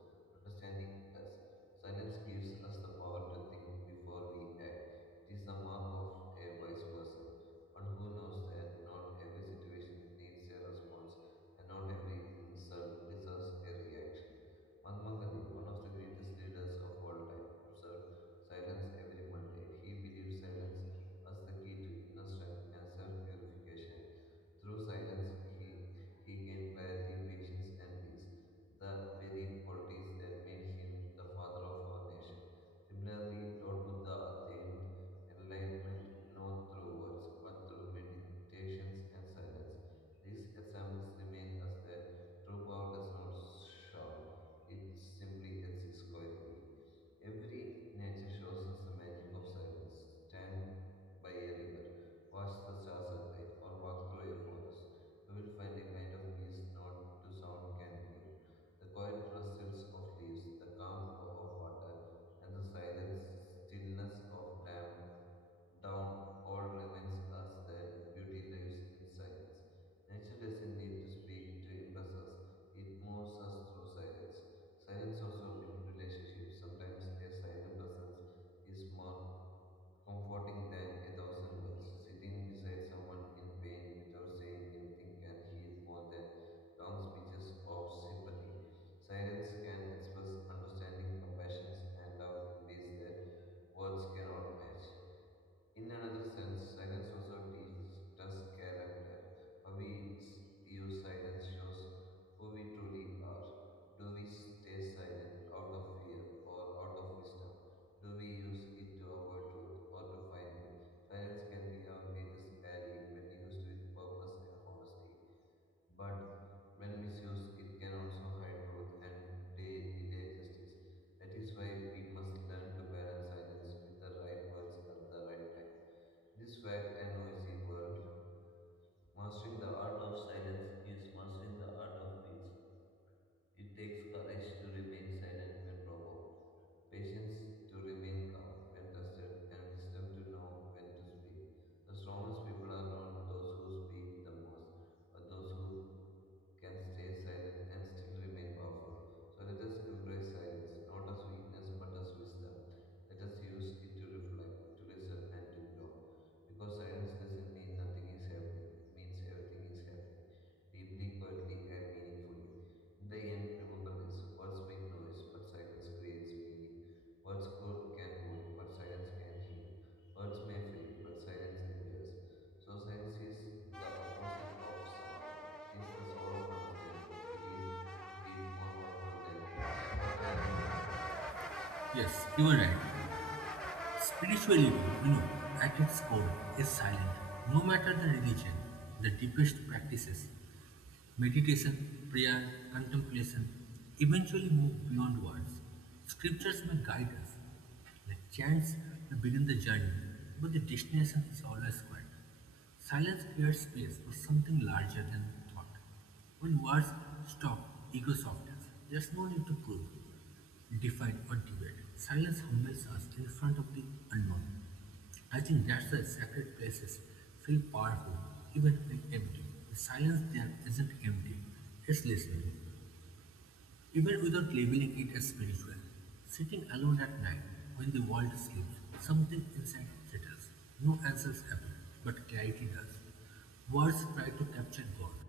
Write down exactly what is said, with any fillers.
understanding us. Silence gives us the power to think before we act. It is the mark of a wise person, one who knows that not every situation needs a response and not every insult deserves a reaction. Mahatma Gandhi, one of the greatest leaders of all time, observed silence every Monday. He believed silence was the key to inner strength and self purification. Through silence, he, he gained clarity, patience, and peace, the very qualities that made him the father of our nation. Similarly, Lord Buddha attained enlightenment not through words but through meditations and silence. These examples remind us that true power does not shout, it simply exists quietly. Every nature shows us the magic of silence. Stand by a river, watch the stars at night, or walk through a forest. You will find a kind of peace not to sound can give. The quiet rustles of leaves, the calm flow of water, and the silent stillness of dam down all reminds us that beauty lives in silence. Nature doesn't need to speak to impress us, it moves us through silence. Silence also in relationships. Sometimes a silent presence is more comforting than a thousand words. Sitting beside someone in pain without saying anything can heal more than long speeches of sympathy. Silence can express understanding, compassion, and love in ways that words cannot match. In another sense, silence also teaches us character. How we use silence shows who we truly are. Do we stay silent out of fear or out of wisdom? Do we use it to avoid truth or to find it? Silence can be our greatest ally when used with purpose and honesty. But when misused, it can also hide truth and delay delay justice. That is why we must learn to balance silence with the right words at the right time. This fact and noisy world, mastering the art of silence is mastering the art of peace. It takes courage to remain silent when provoked, patience to remain calm when tested, and wisdom to know when to speak. The strongest people are not those who speak the most, but those who can stay silent and still remain powerful. So let us embrace silence, not as weakness but as wisdom. Let us use it to reflect, to listen, and to grow. Because silence doesn't mean nothing is happening, it means everything is happening, deeply, quietly, and meaningfully. In the end, remember this: words make noise, but silence creates meaning. Words could can wound, but silence can heal. Words may fade, but silence endures. So silence is the opposite of sound. It is the soul of understanding. It is deep, more powerful than words. Yes, you are right. Spirituality, you know, at its core is silent. No matter the religion, the deepest practices, meditation, prayer, contemplation, eventually move beyond words. Scriptures may guide us, like chants may begin the journey, but the destination is always quiet. Silence creates space for something larger than thought. When words stop, ego softens. There's no need to prove, define, or debate. Silence humbles us in front of the unknown. I think that's why sacred places feel powerful even when empty. The silence there isn't empty, it's listening. Even without labeling it as spiritual, sitting alone at night when the world sleeps, something inside settles. No answers appear, but clarity does. Words try to capture God,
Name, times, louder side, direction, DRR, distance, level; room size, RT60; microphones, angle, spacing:
voice 1, 0.3-1.4 1.8-5.0 5.3-7.3 7.7-14.4 14.8-18.1 18.4-20.8 21.2-24.3 24.6-28.3 28.7-32.4 32.9-34.9 35.3-39.8 40.2-42.1 42.4-44.3 44.7-50.8 51.2-54.8 55.3-62.0 62.4-65.0 65.7-69.5 70.1-72.4 72.7-74.4 74.8-78.2 78.6-79.2 80.1-93.2 93.7-95.0 95.7-100.4 100.6-101.9 102.4-103.5 103.9-107.6 108.0-110.7 111.1-115.2 115.9-116.3 116.7-120.7 121.2-125.7 126.3-128.0 129.1-132.5 133.5-136.3 136.9-141.5 141.9-144.6 145.1-145.8 146.6-149.1 149.4-152.8 153.1-156.0 156.5-160.4 160.7-162.5 163.0-166.7 167.2-169.7 170.1-175.3 175.7-177.7 178.1-181.3, equal, 60° left, 0 dB, 2.5 m, -48 dB
sound 1, 173.7-189.2, equal, 5° left, 0.5 m, -45 dB
voice 2, 181.4-195.6 195.9-197.3 197.8-200.1 200.3-202.1 202.5-205.8 206.3-210.1 210.7-214.5 214.8-235.2, right 4 dB, 90° right, 10 dB, 0.5 m, -36 dB
10.5 x 8.6 x 10.0 m, 2.6 s
head